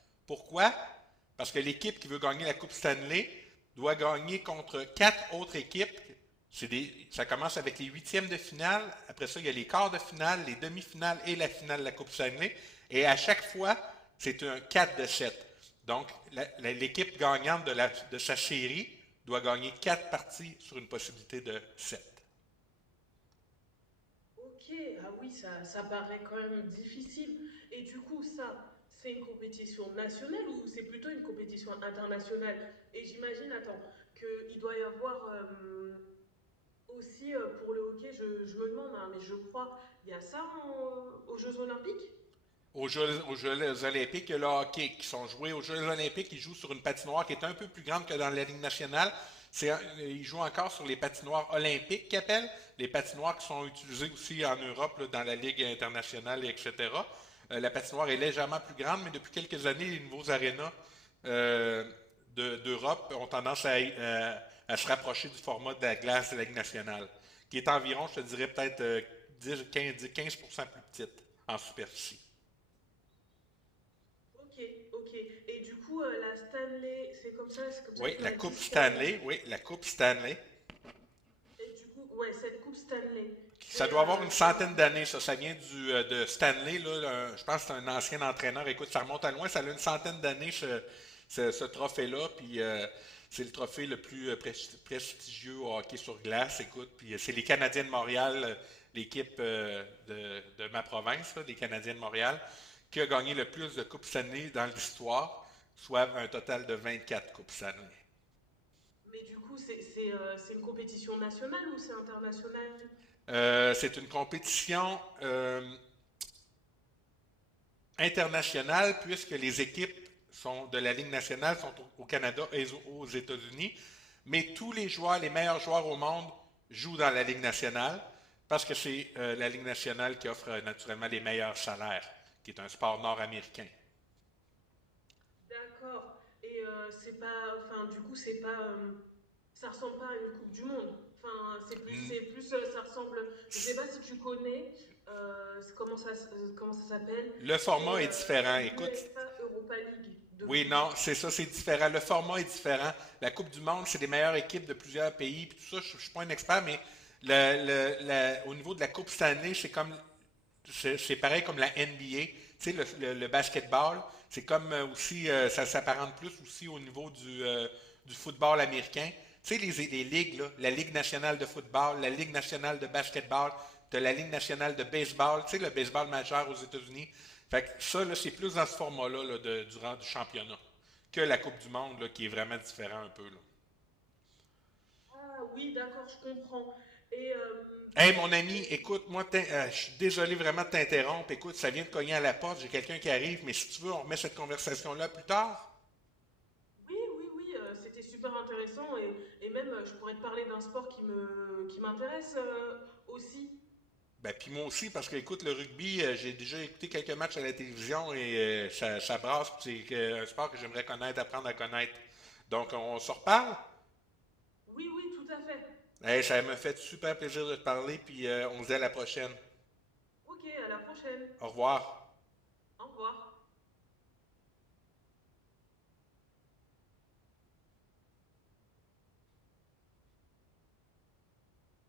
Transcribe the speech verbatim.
Pourquoi? Parce que l'équipe qui veut gagner la Coupe Stanley doit gagner contre quatre autres équipes. C'est des, ça commence avec les huitièmes de finale. Après ça, il y a les quarts de finale, les demi-finales et la finale de la Coupe Stanley. Et à chaque fois, c'est un quatre de sept. Donc, l'équipe gagnante de, la, de sa série doit gagner quatre parties sur une possibilité de sept. Ok, ah oui, ça, ça paraît quand même difficile. Et du coup, ça, c'est une compétition nationale ou c'est plutôt une compétition internationale? Et j'imagine, attends, qu'il doit y avoir euh, aussi, euh, pour le hockey, je, je me demande, hein, mais je crois, il y a ça en, aux Jeux Olympiques? Aux Jeux, aux Jeux Olympiques, il y a le hockey qui sont joués. Aux Jeux Olympiques, ils jouent sur une patinoire qui est un peu plus grande que dans la Ligue nationale. C'est, ils jouent encore sur les patinoires olympiques qu'ils appellent, les patinoires qui sont utilisées aussi en Europe, là, dans la Ligue internationale, et cetera. Euh, la patinoire est légèrement plus grande, mais depuis quelques années, les nouveaux arénas euh, de, d'Europe ont tendance à, euh, à se rapprocher du format de la glace de la Ligue nationale, qui est environ, je te dirais, peut-être euh, dix à quinze pour cent plus petite en superficie. Ok, ok. Et du coup, euh, la Stanley, c'est comme ça, c'est comme ça. Oui, la Coupe Stanley, oui, la Coupe Stanley. Et du coup, ouais, cette Coupe Stanley. Ça doit avoir une centaine d'années, ça. Ça vient du, euh, de Stanley, là. Euh, je pense que c'est un ancien entraîneur. Écoute, ça remonte à loin. Ça a une centaine d'années, ce, ce, ce trophée-là. Puis euh, c'est le trophée le plus prestigieux au hockey sur glace. Écoute, puis c'est les Canadiens de Montréal, l'équipe euh, de, de ma province, là, les Canadiens de Montréal, qui a gagné le plus de Coupes Stanley dans l'histoire, soit un total de vingt-quatre Coupes Stanley. Mais du coup, c'est euh, une compétition nationale ou c'est international? Euh, c'est une compétition euh, internationale, puisque les équipes sont, de la Ligue nationale sont au, au Canada et aux États-Unis, mais tous les joueurs, les meilleurs joueurs au monde jouent dans la Ligue nationale, parce que c'est euh, la Ligue nationale qui offre euh, naturellement les meilleurs salaires, qui est un sport nord-américain. D'accord. Et euh, c'est pas, enfin, du coup, c'est pas, euh, ça ressemble pas à une Coupe du Monde. Enfin, c'est plus, mm. c'est plus, euh, ça ressemble. Je sais pas si tu connais. Euh, comment ça, euh, comment ça s'appelle? Le format est, est différent. Euh, Écoute. Europa League. Oui, non, c'est ça, c'est différent. Le format est différent. La Coupe du Monde, c'est les meilleures équipes de plusieurs pays. Puis tout ça, je, je suis pas un expert, mais le, le, la, au niveau de la Coupe Stanley, c'est comme. C'est pareil comme la N B A, tu sais, le, le, le basketball, c'est comme aussi, euh, ça s'apparente plus aussi au niveau du, euh, du football américain. Tu sais, les, les ligues, là, la Ligue nationale de football, la Ligue nationale de basketball, tu as la Ligue nationale de baseball, tu sais, le baseball majeur aux États-Unis. Fait que ça, c'est plus dans ce format-là là, de, durant du championnat que la Coupe du Monde, là, qui est vraiment différent un peu. Là. Ah oui, d'accord, je comprends. Et euh... Hey, mon ami, écoute, moi, euh, je suis désolé vraiment de t'interrompre. Écoute, ça vient de cogner à la porte, j'ai quelqu'un qui arrive, mais si tu veux, on remet cette conversation-là plus tard. Oui, oui, oui, euh, c'était super intéressant et, et même, euh, je pourrais te parler d'un sport qui me, qui m'intéresse euh, aussi. Ben, puis moi aussi, parce que, écoute, le rugby, euh, j'ai déjà écouté quelques matchs à la télévision et euh, ça, ça brasse, c'est euh, un sport que j'aimerais connaître, apprendre à connaître. Donc, on, on se reparle? Oui, oui, tout à fait. Hey, ça m'a fait super plaisir de te parler, puis euh, on se dit à la prochaine. Ok, à la prochaine. Au revoir. Au revoir.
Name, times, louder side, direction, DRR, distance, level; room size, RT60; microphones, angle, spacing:
voice 1, 0.3-0.8 1.4-3.3 3.8-5.9 6.5-13.8 14.2-15.3 15.6-18.8 19.3-22.0 42.7-61.9 62.4-69.0 69.4-70.7 70.9-71.1 71.5-72.2 78.0-80.4 80.8-80.9 83.6-105.3 105.8-108.0 113.3-115.8 118.0-119.9 120.3-126.3 126.7-128.0 128.5-132.1 132.6-133.7 141.9-142.1 143.5-143.7 147.4-148.9 150.5-160.0 160.6-169.1 169.4-180.6 181.1-183.4 187.9-195.6 204.2-213.6 216.0-219.4 221.4-221.9, right 1 dB, ahead, 7 dB, 1.4 m, -34 dB
voice 2, 24.4-28.6 28.9-32.7 32.9-36.0 36.9-42.1 74.3-79.0 81.6-83.3 83.6-84.7 109.0-112.9 135.5-136.1 136.4-138.9 139.6-147.5 147.8-150.8 185.1-187.9 188.5-188.7 196.8-203.5 214.7-215.6 220.3-221.3 222.8-223.2, right 1 dB, 40° right, 5 dB, 6.3 m, -41 dB
26.5 x 24.5 x 5.1 m, 0.70 s
omnidirectional pair, 1.1 m